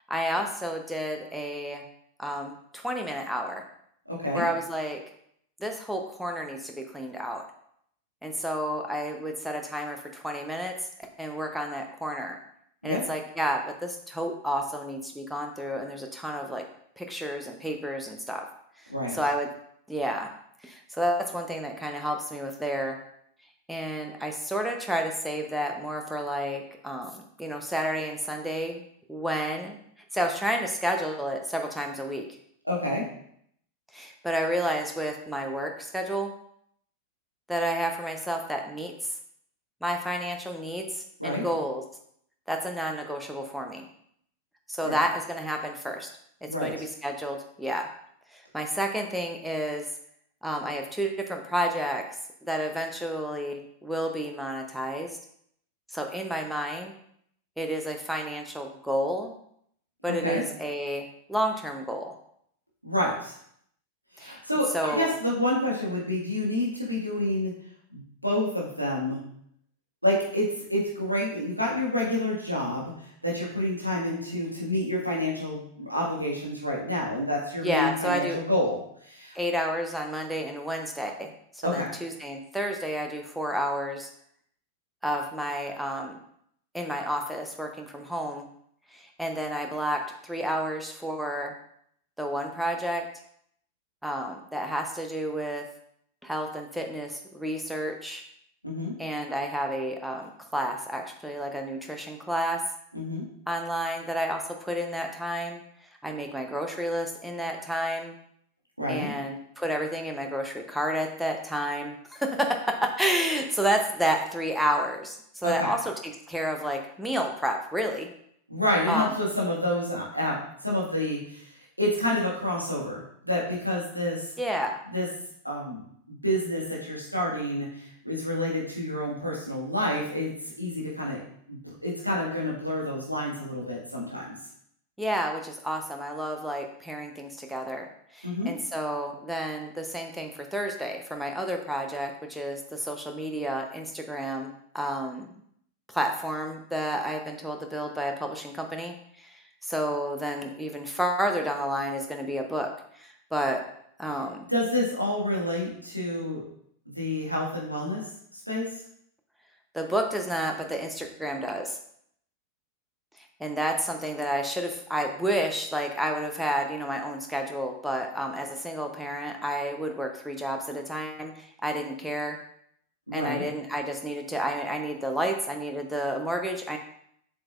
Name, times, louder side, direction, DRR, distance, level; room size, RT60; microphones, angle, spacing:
voice 1, 0.1-1.8 2.2-3.6 4.3-5.0 5.6-7.4 8.2-10.7 11.2-12.4 12.8-16.6 17.0-18.4 18.8-19.5 19.9-20.3 20.6-23.0 23.7-28.8 29.1-29.8 30.1-32.3 33.9-36.3 37.5-39.1 39.8-41.8 42.5-43.8 44.7-46.1 46.4-47.9 48.3-49.9 50.4-52.2 52.5-55.2 55.9-56.9 57.6-59.3 60.0-62.1 64.2-64.4 64.7-65.1 77.6-78.4 79.3-84.1 85.0-86.2 86.7-88.5 88.9-91.5 92.2-93.0 94.0-95.6 96.2-98.2 99.0-102.6 103.5-105.6 106.0-108.1 108.9-118.1 118.9-119.1 124.4-124.8 135.0-137.9 138.1-145.3 145.9-152.7 153.0-153.6 154.0-154.4 159.7-161.8 163.4-172.4 173.1-176.8, equal, ahead, 3 dB, 0.7 m, -30 dB
voice 2, 4.0-4.5 12.8-13.0 18.9-19.2 32.6-33.0 41.2-41.4 44.8-45.0 46.4-46.7 60.1-60.4 62.8-63.3 64.1-67.5 67.9-69.2 70.0-72.9 73.2-79.3 81.6-81.9 98.6-98.9 102.9-103.2 108.8-109.2 115.4-115.7 118.5-121.5 121.8-124.3 124.9-125.1 125.4-125.8 126.1-131.2 131.5-134.3 138.2-138.5 154.5-156.4 156.8-158.0 158.3-158.7 173.1-173.5, left 1 dB, 90° right, -3 dB, 1.7 m, -28 dB
7.6 x 6.2 x 2.4 m, 0.68 s
figure-of-eight pair, 90°, 0 cm